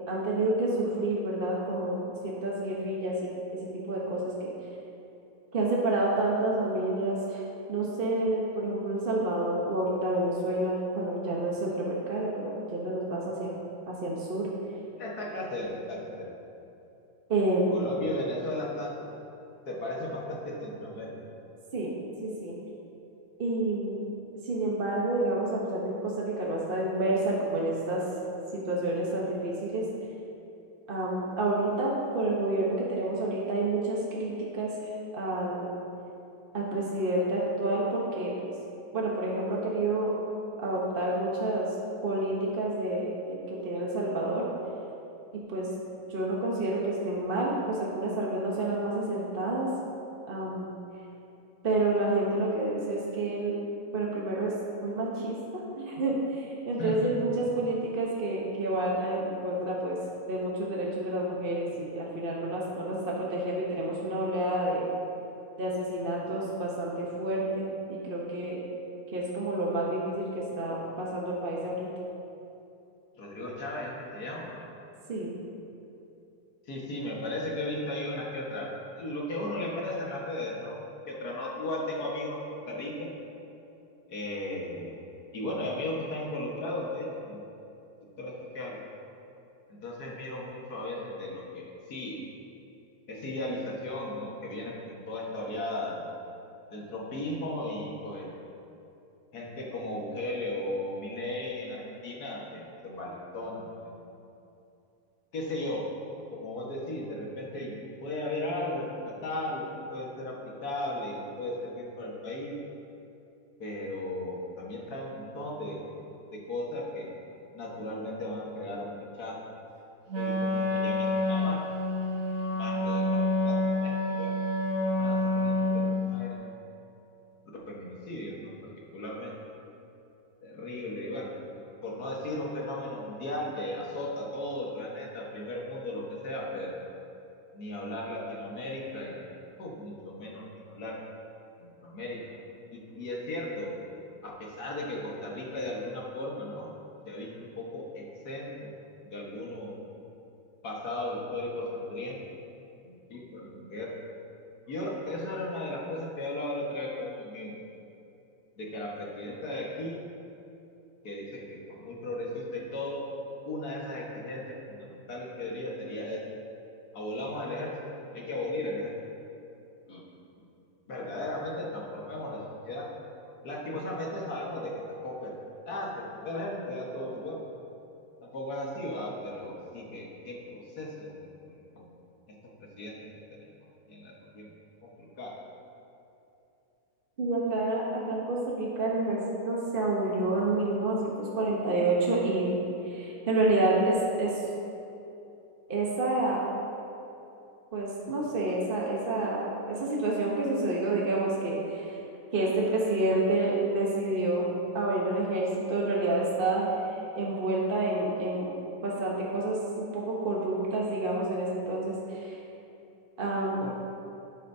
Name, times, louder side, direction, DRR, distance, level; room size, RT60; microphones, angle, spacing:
voice 1, 0.1-3.3 3.6-4.5 5.5-7.4 7.7-13.5 13.9-14.5 17.3-17.8 21.7-21.9 22.2-22.5 23.4-24.0 24.4-28.0 28.5-29.8 30.9-34.7 35.1-35.7 36.5-38.5 38.9-40.1 40.6-41.7 42.0-44.4 45.5-45.7 46.1-49.7 50.3-50.7 51.6-53.6 53.9-54.5 54.8-60.0 60.3-64.9 65.6-68.6 69.1-71.9 75.1-75.3 187.2-194.3 195.7-196.5 197.7-202.0 202.3-208.5 208.8-212.4 213.2-213.7, right 2 dB, 40° right, -4 dB, 1.1 m, -29 dB
voice 2, 15.0-16.3 17.7-19.0 19.7-21.1 56.8-57.2 73.2-74.7 76.7-80.8 81.1-83.1 84.1-85.0 85.3-87.4 88.2-88.8 89.7-92.3 93.1-96.1 96.7-98.3 99.3-104.0 105.3-105.8 106.3-112.6 113.6-117.1 117.5-119.4 120.1-121.7 122.5-124.3 125.0-126.5 127.7-128.5 128.9-129.3 130.4-131.3 131.8-136.8 137.5-139.3 139.6-141.0 141.6-142.4 142.7-143.7 144.2-146.7 147.1-148.7 149.0-149.7 150.6-152.2 152.8-154.0 154.7-157.5 158.6-160.0 161.0-163.0 163.4-166.2 166.9-167.7 168.1-168.9 169.9-170.5 170.9-172.9 173.4-174.7 175.0-175.3 175.7-177.5 178.2-181.9 182.6-182.9 183.3-183.5 183.9-184.5 184.8-185.4 213.6-213.7, left 1 dB, 85° left, -3 dB, 2.0 m, -36 dB
Wind instrument woodwind instrument, 120.1-126.2, left 2 dB, 65° right, 1.7 m, -28 dB
12.0 x 9.3 x 2.7 m, 2.8 s
omnidirectional pair, 1.6 m